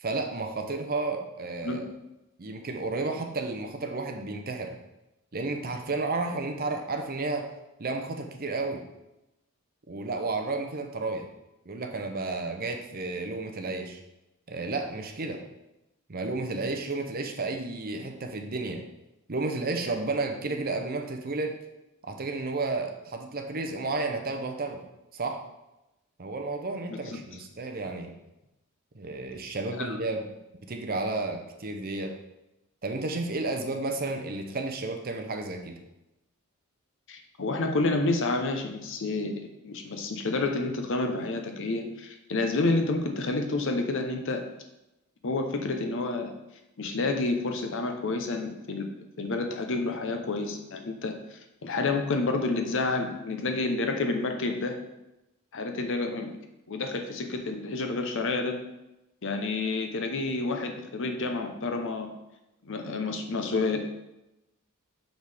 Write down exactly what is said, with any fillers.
فلا مخاطرها آه، يمكن قريبة حتى المخاطر الواحد بينتحر، لأن أنت عارفين عارف إن أنت عارف عارف إن هي لها مخاطر كتير قوي. ولا وعلى الرغم من كده أنت رايح يقول لك أنا بقى جاهد في لقمة العيش. آه، لا مش كده. ما لقمة العيش لقمة العيش في أي حتة في الدنيا. لقمة العيش ربنا كده كده قبل ما أنت تتولد أعتقد إن هو حاطط لك رزق معين هتاخده هتاخده صح؟ هو الموضوع إن أنت مش مستاهل يعني. آه، الشباب اللي هي بتجري على كتير ديت. طب انت شايف ايه الاسباب مثلا اللي تخلي الشباب تعمل حاجه زي كده؟ هو احنا كلنا بنسعى ماشي، بس مش بس مش لدرجة ان انت تغامر بحياتك. هي الاسباب اللي انت ممكن تخليك توصل لكده ان انت، هو فكرة ان هو مش لاقي فرصة عمل كويسة في ال- في البلد تحقق له حياة كويسة. يعني انت الحاجة ممكن برضو اللي تزعل ان تلاقي اللي راكب المركب ده، حالات اللي ودخل في سكة الهجرة غير الشرعية ده، يعني تلاقيه واحد خريج جامعة محترمة، م- مس- مس-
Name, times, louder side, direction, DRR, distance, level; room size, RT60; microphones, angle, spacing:
voice 1, 0.0-1.9 2.4-4.7 5.3-7.5 7.8-8.8 9.9-11.3 11.7-14.0 14.5-15.4 16.1-18.8 19.3-21.5 22.0-24.8 25.1-25.4 26.2-28.1 28.9-30.2 30.6-32.1 32.8-35.8, right 3 dB, 45° right, 4 dB, 0.7 m, -32 dB
voice 2, 26.9-27.2 29.8-30.0 37.1-44.4 45.2-46.3 46.8-48.9 49.2-54.8 55.5-56.3 56.7-58.6 59.2-62.1 62.6-63.8, left 3 dB, 60° left, 5 dB, 0.7 m, -29 dB
6.1 x 5.2 x 3.5 m, 0.93 s
head